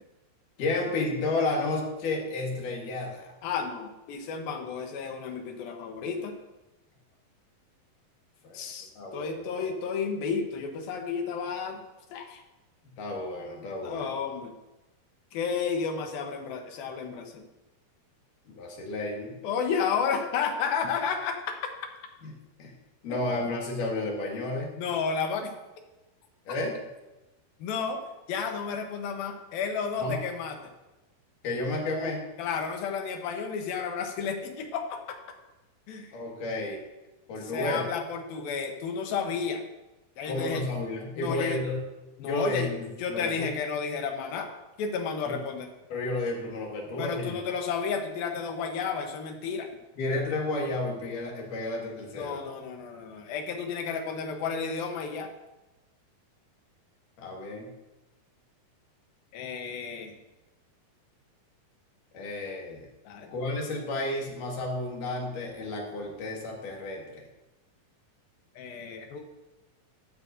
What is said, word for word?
¿Quién pintó la noche estrellada? Ah, no. Vincent Van Gogh, esa es una de mis pinturas favoritas. Estoy, estoy, estoy invicto. Yo pensaba que yo estaba. Está bueno, está bueno. No, hombre. ¿Qué idioma se habla en, Bra se habla en Brasil? Brasileño. Oye, ahora. No, en Brasil se habla el español, ¿eh? No, la vaca. ¿Eh? No, ya no me responda más. Es los dos no. Te quemaste. ¿Que yo me quemé? Claro, no se habla ni español ni se habla brasileño. Ok. Portugués. Se habla portugués. Tú no sabías. Ya yo te dije. No sabía. No, yo, no, oye, yo te dije que no dijeras más nada. ¿Quién te mandó a responder? Pero yo lo dije primero que tú. Pero tú no te lo sabías, tú tiraste dos guayabas, eso es mentira. Tiré tres guayabas y pegué la, pegué la tercera. No, no, no, no, no, no. Es que tú tienes que responderme cuál es el idioma y ya. A ver. Eh. Eh. ¿Cuál es el país más abundante en la corteza terrestre? Eh.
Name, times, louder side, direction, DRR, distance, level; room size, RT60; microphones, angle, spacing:
voice 1, 0.6-3.3 8.4-8.7 9.0-9.7 12.8-14.1 18.5-19.4 22.2-22.3 22.6-22.7 23.0-24.7 26.5-26.7 30.0-30.2 31.4-32.2 36.1-36.8 37.3-37.9 40.3-41.8 42.2-43.5 45.3-45.4 45.9-47.3 49.9-52.4 57.2-57.7 62.1-62.9 63.3-67.2, left 2 dB, 65° left, -1 dB, 3.4 m, -32 dB
voice 2, 3.4-6.3 8.5-11.8 12.1-12.4 13.8-14.6 15.3-17.4 19.4-21.4 23.1-23.2 24.8-25.5 27.6-28.0 28.3-30.6 32.4-35.0 35.9-36.1 37.4-39.6 40.2-40.6 41.2-41.6 42.2-42.7 43.0-44.5 44.8-45.7 47.0-49.7 52.2-55.3 59.3-60.1 63.1-63.3 68.6-69.2, left 6 dB, 85° left, 4 dB, 2.9 m, -32 dB
13.5 x 12.0 x 2.7 m, 1.0 s
omnidirectional pair, 4.1 m